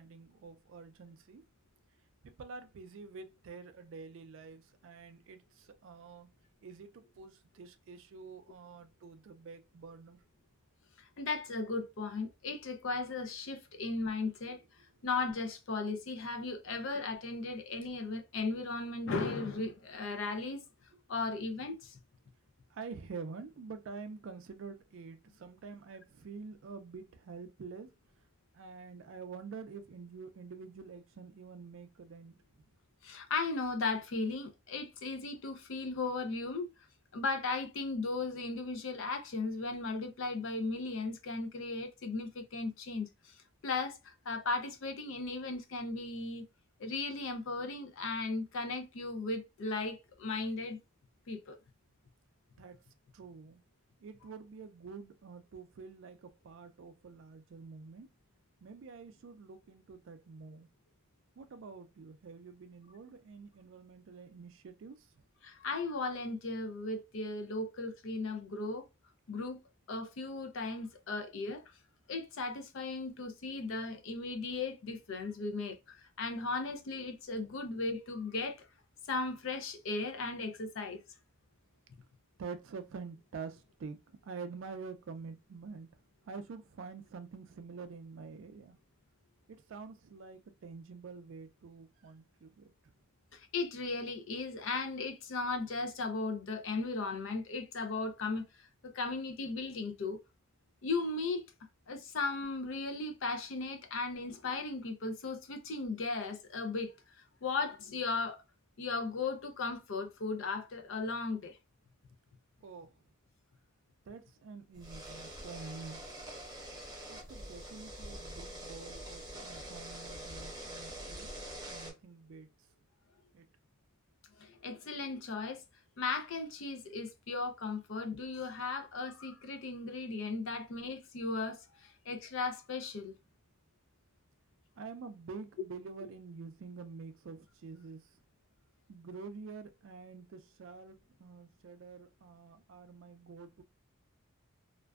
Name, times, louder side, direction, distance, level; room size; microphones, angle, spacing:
voice 1, 0.0-1.5 2.2-6.3 6.6-10.2 16.7-16.9 20.9-21.0 22.7-28.0 28.5-32.6 52.6-52.8 53.1-53.6 54.0-58.1 58.6-60.7 61.4-65.1 82.4-85.9 86.3-88.8 89.5-92.7 112.6-112.9 114.1-116.0 117.1-121.3 121.7-122.5 123.3-123.5 134.8-138.2 138.9-143.6, right 5 dB, 60° right, 0.3 m, -47 dB
voice 2, 11.2-14.6 15.0-20.6 21.1-22.0 33.0-36.7 37.1-43.4 43.6-46.5 46.8-50.8 51.3-51.6 65.4-68.9 69.3-69.6 69.9-71.6 72.1-78.7 79.1-81.0 93.3-100.2 100.8-101.5 101.9-106.9 107.4-108.4 108.8-111.6 124.4-125.6 126.0-133.1, left 3 dB, 65° left, 0.5 m, -36 dB
sound 1, 114.7-121.9, right 1 dB, 20° right, 0.7 m, -45 dB
2.4 x 2.2 x 2.3 m
head